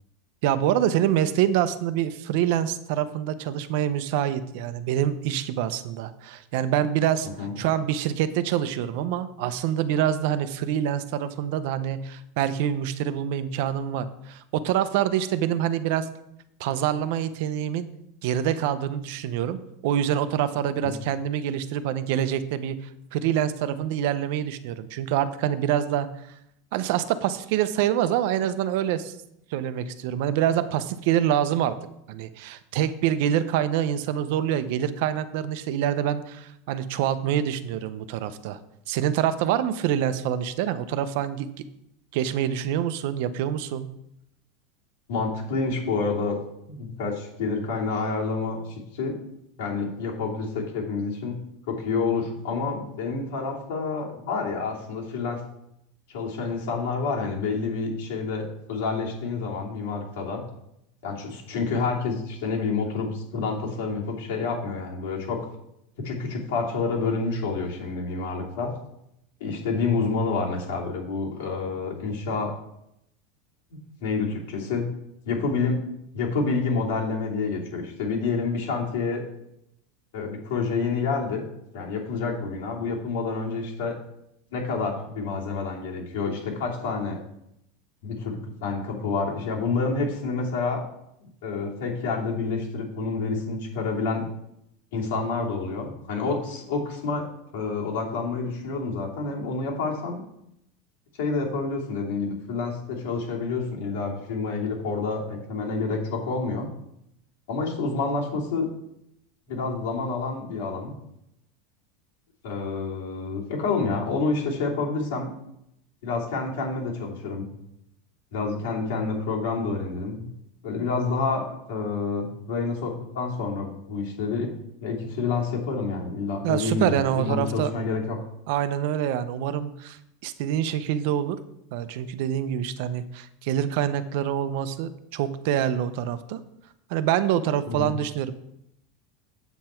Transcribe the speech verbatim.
Ya bu arada senin mesleğin de aslında bir freelance tarafında çalışmaya müsait. Yani benim iş gibi aslında. Yani ben Hı biraz hı. şu an bir şirkette çalışıyorum ama aslında biraz da hani freelance tarafında da hani belki bir müşteri bulma imkanım var. O taraflarda işte benim hani biraz pazarlama yeteneğimin geride kaldığını düşünüyorum. O yüzden o taraflarda biraz Hı. kendimi geliştirip hani gelecekte bir freelance tarafında ilerlemeyi düşünüyorum. Çünkü artık hani biraz da hani aslında pasif gelir sayılmaz ama en azından öyle söylemek istiyorum. Hani biraz da pasif gelir lazım artık. Hani tek bir gelir kaynağı insanı zorluyor. Gelir kaynaklarını işte ileride ben hani çoğaltmayı düşünüyorum bu tarafta. Senin tarafta var mı freelance falan işler? Hani o taraftan ge- ge- geçmeyi düşünüyor musun? Yapıyor musun? Mantıklıymış bu arada birkaç gelir kaynağı ayarlama fikri. Yani yapabilirsek hepimiz için çok iyi olur. Ama benim tarafta var ya aslında freelance çalışan insanlar var. Hani belli bir şeyde özelleştiğin zaman mimarlıkta da. Yani çü- çünkü herkes işte ne bileyim oturup sıfırdan tasarım yapıp şey yapmıyor yani. Böyle çok küçük küçük parçalara bölünmüş oluyor şimdi mimarlıkta. İşte BİM uzmanı var mesela böyle bu e, inşa neydi Türkçesi? Yapı bilim, yapı bilgi modelleme diye geçiyor. İşte bir diyelim bir şantiyeye e, bir proje yeni geldi. Yani yapılacak bu bina. Bu yapılmadan önce işte ne kadar bir malzemeden gerekiyor? İşte kaç tane bir tür yani kapı var? İşte yani bunların hepsini mesela e, tek yerde birleştirip bunun verisini çıkarabilen insanlar da oluyor. Hani o o kısma e, odaklanmayı düşünüyordum zaten. Hem onu yaparsan şey de yapabiliyorsun dediğin gibi freelance'de çalışabiliyorsun. İlla bir firmaya girip orada beklemene gerek çok olmuyor. Ama işte uzmanlaşması biraz zaman alan bir alan. Ee, bakalım ya. Onu işte şey yapabilirsem biraz kendi kendime de çalışırım. Biraz kendi kendime program da öğrenirim. Böyle biraz daha e, rayına soktuktan sonra bu işleri belki freelance yaparım yani. İlla Ya dediğin süper gibi yani o firmada çalışmaya tarafta gerek yok. aynen öyle yani. Umarım istediğin şekilde olur. Ya çünkü dediğim gibi işte hani gelir kaynakları olması çok değerli o tarafta. Hani ben de o tarafı Hı hı. falan düşünüyorum.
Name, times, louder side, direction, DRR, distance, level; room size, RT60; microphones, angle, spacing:
voice 1, 0.4-16.1 16.6-17.9 18.2-19.6 19.8-22.8 23.1-26.1 26.7-29.1 29.5-31.7 32.1-38.6 38.9-41.5 42.1-43.9 126.4-127.7 128.5-131.4 131.7-136.4 136.9-138.3, right 10 dB, 60° right, 13 dB, 0.7 m, -26 dB
voice 2, 45.1-46.4 46.7-49.2 49.6-51.4 51.7-55.4 56.1-60.4 61.0-65.5 66.0-68.7 69.4-72.5 73.7-74.9 75.2-75.8 76.1-79.2 80.1-81.4 81.7-84.0 84.5-87.2 88.0-90.8 91.2-94.3 94.9-97.2 97.5-100.2 101.2-106.7 107.5-108.7 109.5-110.9 112.4-115.3 116.0-117.5 118.3-120.3 120.6-124.5 124.8-128.2 137.7-137.9, left 4 dB, 75° left, -2 dB, 2.9 m, -28 dB
8.1 x 7.7 x 4.4 m, 0.79 s
supercardioid pair, 160°, 0 cm